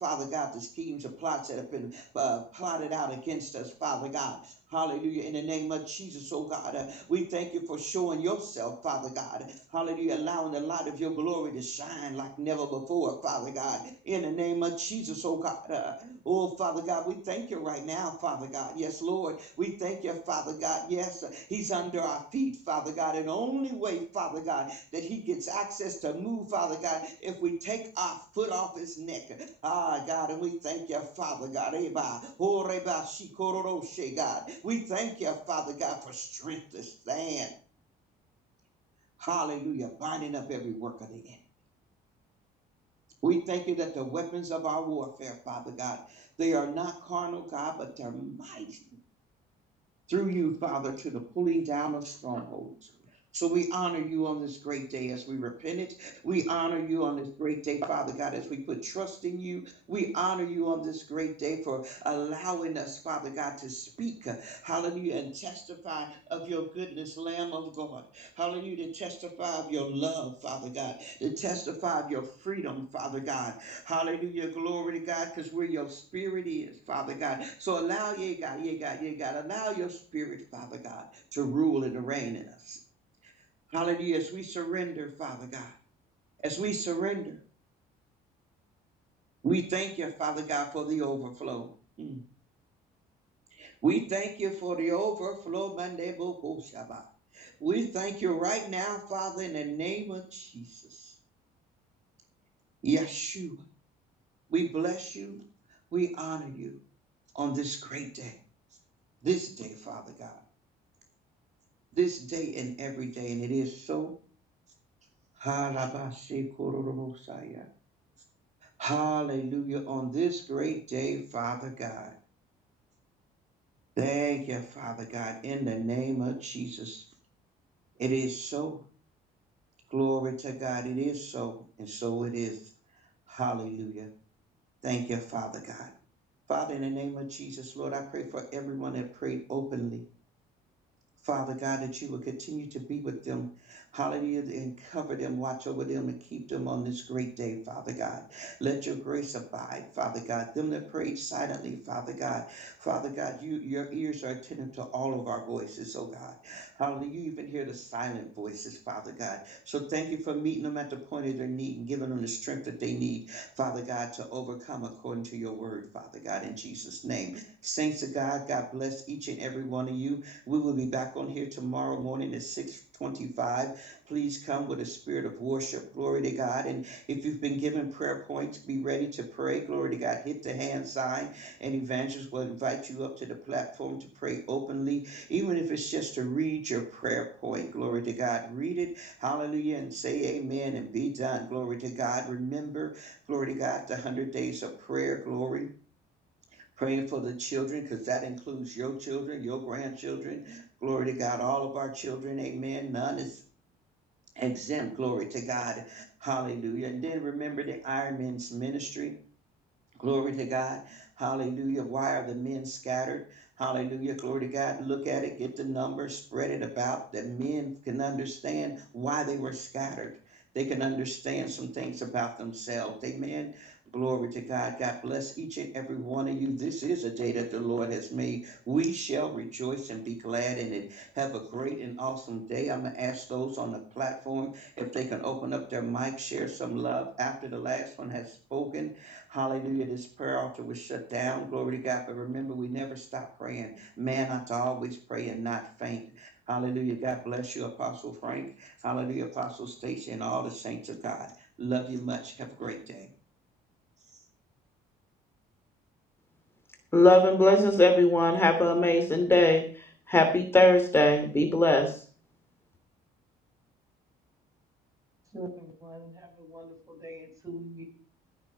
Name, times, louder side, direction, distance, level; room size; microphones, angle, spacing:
voice 1, 0.0-9.4 9.7-37.5 39.2-41.4 43.2-48.8 50.1-52.9 53.3-82.8 83.2-83.3 83.7-85.7 86.4-87.4 89.4-91.7 92.0-92.2 93.5-97.0 97.3-101.1 102.8-103.6 104.5-105.4 105.9-106.7 107.3-108.4 109.2-110.4 112.0-114.1 115.4-117.7 118.8-122.1 124.0-127.0 128.0-128.8 129.9-131.5 131.8-132.6 133.3-134.1 134.8-135.9 136.5-140.0 141.2-195.7 196.5-203.4 204.4-209.1 210.0-253.1, right 4 dB, 45° right, 2.8 m, -33 dB
voice 2, 256.9-259.6 260.1-262.0, left 1 dB, 15° left, 2.9 m, -21 dB
voice 3, 265.3-267.8, right 1 dB, 20° right, 6.2 m, -42 dB
14.0 x 9.7 x 5.3 m
cardioid pair, 110°, 17 cm